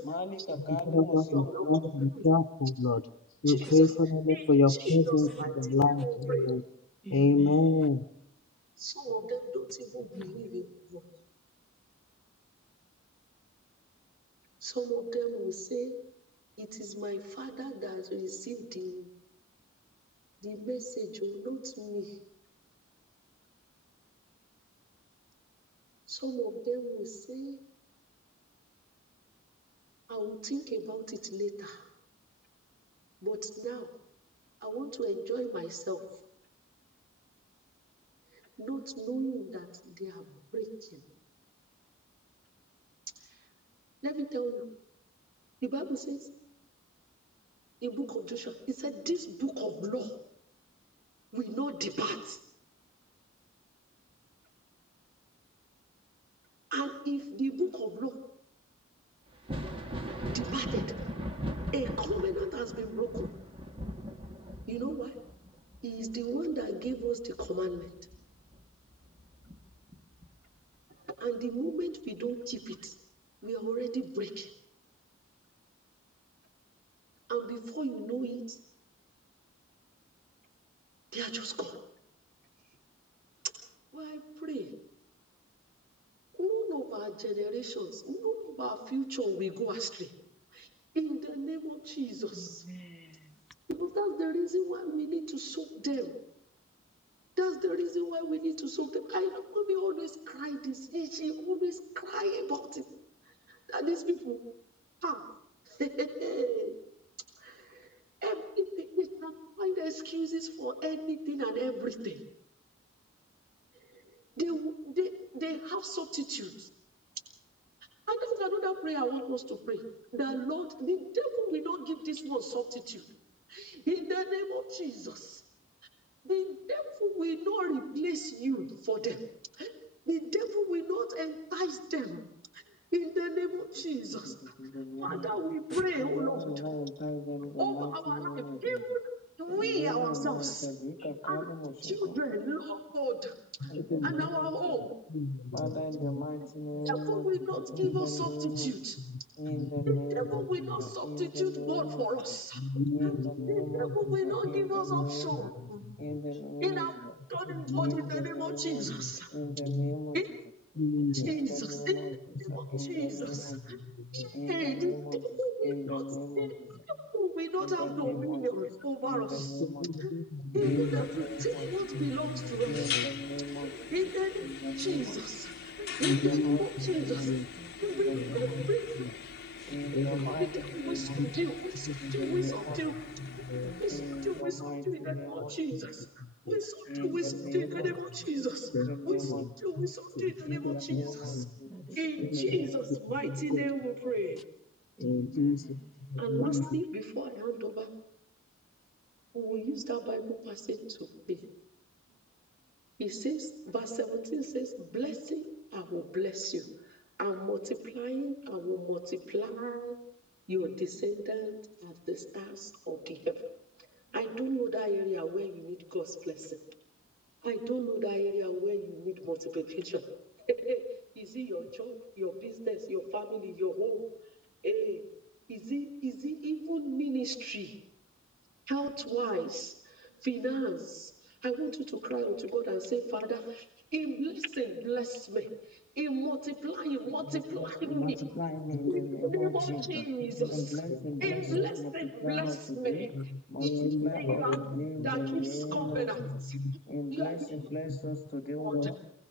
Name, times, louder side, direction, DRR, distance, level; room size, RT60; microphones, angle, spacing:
voice 1, 0.0-1.7 134.2-135.3 136.0-138.8 139.5-142.4 143.7-144.7 145.5-147.3 147.7-148.7 149.4-152.1 152.9-155.5 156.0-157.1 157.7-160.2 161.2-162.2 162.5-163.8 164.3-165.2 165.6-166.5 167.6-168.4 169.0-169.9 170.6-171.7 172.6-173.9 174.4-175.2 176.0-177.3 177.9-178.6 179.7-181.2 181.9-182.8 183.9-185.6 186.9-187.9 188.7-189.5 190.4-191.7 192.2-192.8 193.5-194.1 195.2-195.6 237.2-240.0 240.5-243.0 243.5-246.2 246.9-249.0, left 1 dB, 35° left, 10 dB, 1.6 m, -38 dB
voice 2, 0.6-3.0 3.4-5.3 5.5-6.6 7.1-8.0 143.7-144.5 145.1-146.2 147.9-148.0 149.1-149.2 149.5-150.0 150.7-150.9 152.6-153.8 154.1-154.2 154.4-154.6 154.9-155.1 155.3-155.4 155.8-156.2 157.5-158.1 159.0-159.1 159.4-159.9 160.8-161.3 162.5-162.8 163.8-164.3 169.4-171.1 171.9-173.1 176.0-177.5 178.1-178.7 179.0-179.1 179.9-180.3 181.0-181.3 181.9-182.5 183.2-183.7 185.0-185.2 186.2-186.6 187.2-187.4 188.7-189.5 189.8-189.9 190.2-190.3 190.6-191.5 192.2-192.6 193.3-193.6 194.2-194.3 195.0-195.8 196.1-196.8 238.7-238.9 240.3-240.5 240.9-241.0 241.4-241.7 243.1-243.2 243.6-245.1 246.2-246.7 247.9-248.2 248.7-248.9, left 3 dB, 80° left, 9 dB, 0.9 m, -30 dB
voice 3, 1.3-1.6 3.5-3.9 4.3-4.8 5.1-6.5 8.8-11.0 14.6-16.0 16.6-19.1 20.4-22.2 26.1-27.6 30.1-31.9 33.2-33.9 34.6-36.0 38.6-41.0 44.0-44.6 45.6-46.3 47.8-50.1 51.3-52.4 56.7-58.1 60.3-60.9 61.7-63.3 64.7-65.1 65.8-67.9 71.2-72.9 73.4-74.5 77.3-78.6 81.1-81.8 83.9-84.7 86.4-90.1 90.5-90.7 90.9-92.6 93.7-96.1 97.4-102.8 103.5-104.4 105.0-105.2 105.7-106.8 107.4-107.9 108.2-112.2 113.9-114.0 114.4-116.7 118.1-119.8 120.1-123.0 123.5-125.4 126.2-129.2 129.6-129.7 130.1-132.3 132.9-134.5 135.0-136.5 137.6-139.0 139.4-140.7 141.3-141.4 141.8-143.3 143.6-144.9 145.8-146.5 146.8-149.0 149.9-152.6 153.0-155.9 156.6-157.0 157.3-159.3 160.1-160.2 161.1-162.0 162.4-163.8 164.1-165.0 165.4-166.0 166.4-166.5 167.1-169.6 170.0-170.1 170.5-173.0 173.6-174.3 174.8-177.3 177.8-179.0 180.3-182.9 183.8-184.6 184.9-188.7 189.1-189.3 189.6-191.4 192.0-194.4 196.2-197.9 199.3-201.0 201.3-201.4 203.0-210.0 210.5-213.4 214.1-216.6 217.4-220.0 220.4-220.8 221.2-224.0 224.6-225.0 225.5-227.8 228.7-231.1 231.4-233.7 233.9-238.1 238.9-240.8 241.2-243.1 243.6-243.7 244.1-244.7 245.0-246.2 246.5-246.6 247.1-247.5 248.6-248.9, right 1 dB, 50° right, 4 dB, 3.5 m, -34 dB
voice 4, 7.0-7.6 10.1-10.4 92.3-93.3 135.1-135.3 135.7-135.8 137.4-137.5 139.5-139.6 141.1-141.2 144.0-144.4 145.8-145.9 146.7-146.8 160.7-161.3 164.2-164.4 171.1-171.3 174.0-174.1 174.4-174.5 177.6-178.2 179.6-180.2 180.9-181.3 183.6-184.1 184.3-184.5 187.1-188.5 189.1-189.2 191.7-192.7 195.0-196.2 196.6-196.7 238.7-238.8 241.2-241.8 243.0-243.1 244.2-244.3 245.7-245.8, right 1 dB, ahead, 3 dB, 1.4 m, -49 dB
Thunder, 59.3-68.7 69.0-70.3 71.8-71.9 72.7-72.9, equal, 25° right, 1.9 m, -40 dB
sound 1, 170.6-184.4, left 8 dB, 50° left, 0.9 m, -42 dB
28.0 x 19.5 x 6.6 m, 0.73 s
head